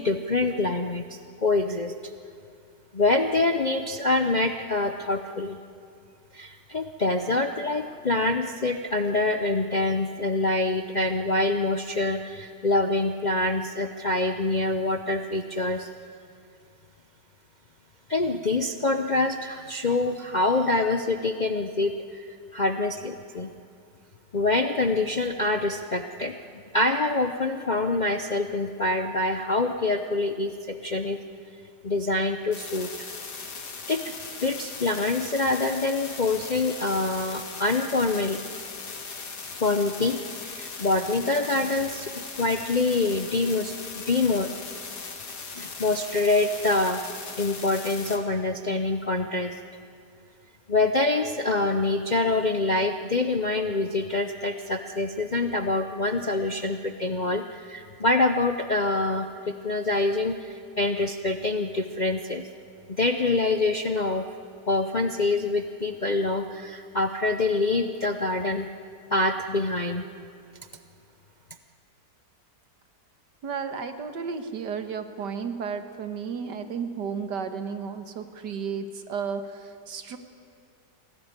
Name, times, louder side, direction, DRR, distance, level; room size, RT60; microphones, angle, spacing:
voice 1, 0.0-2.1 2.9-5.6 6.3-15.9 18.1-23.5 24.3-26.4 26.7-31.2 31.8-32.9 33.9-34.1 34.4-38.4 39.6-44.5 45.5-47.0 47.4-49.6 50.7-62.5 62.9-64.3 64.7-68.7 69.1-70.0, left 2 dB, 45° left, 6 dB, 0.6 m, -25 dB
sound 1, 32.5-48.2, left 4 dB, 70° left, 2.6 m, -39 dB
voice 2, 73.4-80.2, right 6 dB, 80° right, 8 dB, 2.0 m, -33 dB
24.5 x 16.5 x 9.5 m, 2.3 s
omnidirectional pair, 1.8 m